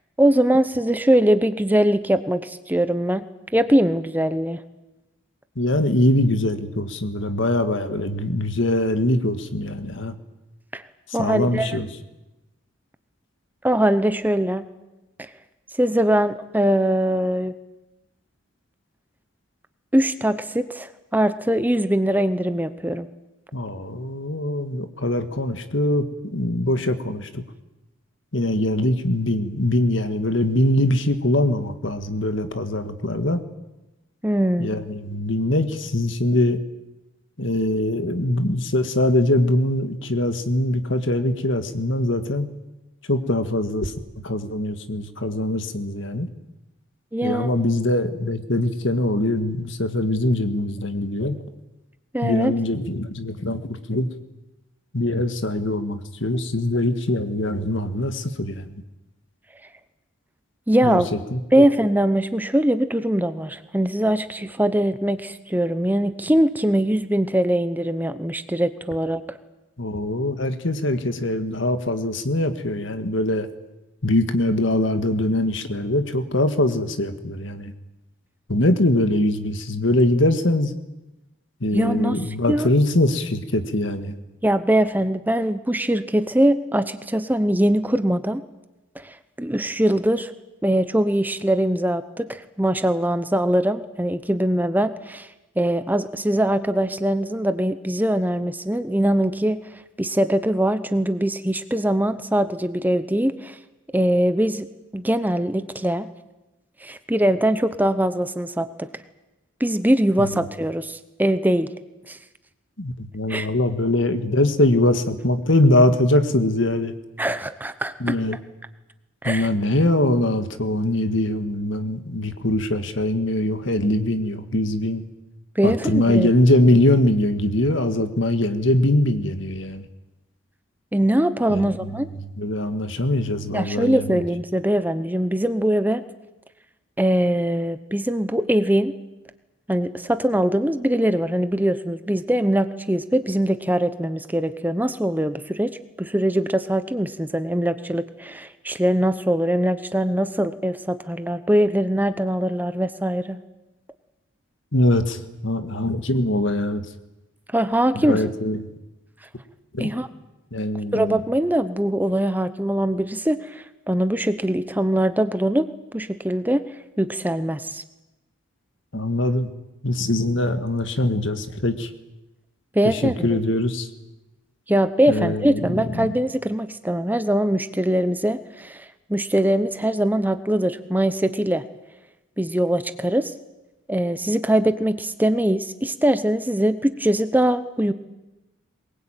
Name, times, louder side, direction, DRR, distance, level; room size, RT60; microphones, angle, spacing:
voice 1, 0.2-3.2 3.5-4.6 10.7-10.8 11.1-11.8 13.6-14.6 15.2-15.3 15.8-17.5 19.9-23.1 34.2-34.7 47.1-47.5 52.1-52.6 60.7-61.1 61.5-69.4 81.7-82.2 82.5-82.7 84.4-88.4 88.9-90.3 90.6-95.3 95.6-99.6 100.0-103.6 103.9-104.7 104.9-106.1 106.8-108.9 109.6-111.7 112.1-112.2 113.3-113.5 117.2-118.1 119.2-119.5 125.6-126.3 130.9-132.1 133.5-136.0 137.0-138.9 139.7-153.4 157.5-158.2 159.8-160.1 160.9-165.7 165.9-166.6 167.0-167.8 172.7-173.4 174.7-181.6 182.4-183.3 183.9-187.9, right 1 dB, 10° right, 11 dB, 0.8 m, -22 dB
voice 2, 5.6-10.1 11.1-11.9 23.5-26.1 26.3-27.4 28.3-33.4 34.6-36.6 37.4-42.5 43.1-43.9 44.2-46.3 47.2-51.4 52.2-54.1 54.9-58.7 60.8-61.0 61.3-61.6 69.8-73.5 74.0-77.7 78.5-80.7 81.6-84.1 110.2-110.3 112.8-117.0 118.0-118.4 119.3-125.1 125.6-129.9 131.5-131.9 132.2-134.2 154.7-156.9 157.9-158.7 159.7-159.9 160.5-161.2 168.9-169.5 169.8-171.9 172.8-173.9 175.1-176.2, left 1 dB, 65° left, 9 dB, 1.9 m, -22 dB
22.5 x 20.5 x 9.1 m, 1.0 s
head